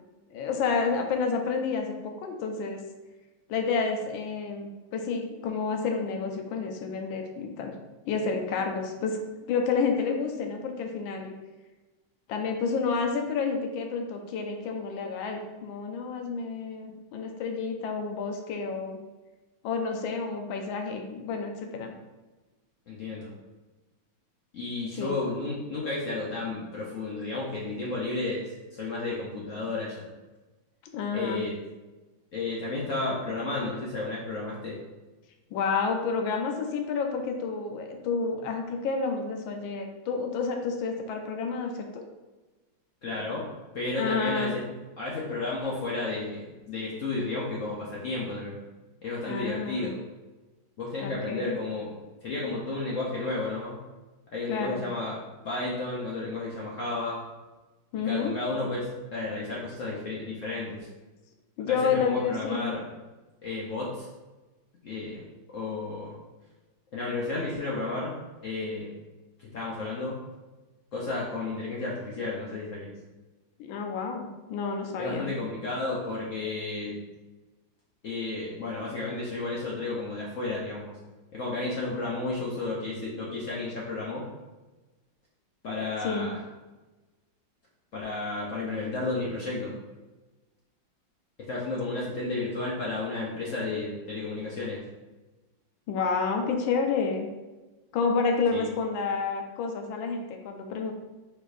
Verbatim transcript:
eh, o sea, apenas aprendí hace poco, entonces la idea es, eh, pues sí, como hacer un negocio con eso y vender y tal, y hacer encargos, pues lo que a la gente le guste, ¿no? Porque al final también pues uno hace, pero hay gente que de pronto quiere que a uno le haga algo, como no, hazme una estrellita o un bosque o, o no sé, un paisaje, bueno, etcétera. Entiendo. Y Sí. yo nun- nunca hice algo tan profundo. Digamos que en mi tiempo libre s- soy más de computadora yo. Ah, Eh, eh, también estaba programando, no sé si alguna vez programaste. wow, programas así, pero porque tú, eh, tú, ah, creo que hablamos de eso ayer. Tú, tú, o sea, tú estudiaste para programador, ¿cierto? Claro, pero también a Ah, veces, a veces programo fuera de, del estudio, digamos que como pasatiempo también. Es bastante ah, divertido. Vos tenés que aprender ok, como, sería como todo un lenguaje nuevo, ¿no? Hay un lenguaje que se claro. llama Python, otro lenguaje que se llama Java, y cada, con Ujú. cada uno puedes eh, realizar cosas difer- diferentes. A Yo veces en me la pongo a universidad, programar eh, bots, eh, o en la universidad me hicieron programar, eh, que estábamos hablando, cosas con inteligencia artificial, no sé si sabías. ah, wow, no, no Es sabía. bastante complicado porque, eh, bueno, básicamente yo igual eso lo traigo como de afuera, digamos. Es como que alguien ya lo programó y yo uso lo que ese, lo que ese alguien ya programó Sí, para, para, para implementarlo en mi proyecto. Estaba haciendo como un asistente virtual para una empresa de telecomunicaciones. wow, qué chévere. Como para que le Sí, responda cosas a la gente cuando pregunta.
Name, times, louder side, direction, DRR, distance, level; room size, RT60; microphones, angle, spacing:
voice 1, 0.3-1.9 2.2-2.8 3.5-7.7 8.1-11.3 12.3-19.0 19.6-21.9 25.0-25.2 30.9-31.5 35.5-42.0 43.9-44.5 49.2-50.0 51.0-51.6 54.5-54.9 57.9-58.3 61.6-62.8 73.6-75.3 86.0-86.3 95.9-97.3 97.9-100.9, left 5 dB, 85° left, 3 dB, 1.4 m, -30 dB
voice 2, 22.9-23.3 24.5-30.1 31.1-31.5 32.3-34.8 43.0-43.5 43.7-44.6 45.0-48.6 49.0-50.0 50.8-51.9 52.2-53.8 54.3-57.2 57.9-60.8 61.7-62.9 63.4-64.1 64.8-65.2 65.5-66.1 66.9-68.2 68.4-68.9 69.4-70.2 70.9-72.9 75.0-77.0 78.0-81.0 81.3-84.3 85.6-86.4 87.9-89.7 91.5-94.8 98.5-98.7, left 3 dB, 60° left, -5 dB, 0.8 m, -32 dB
4.4 x 4.3 x 2.5 m, 1.2 s
omnidirectional pair, 2.1 m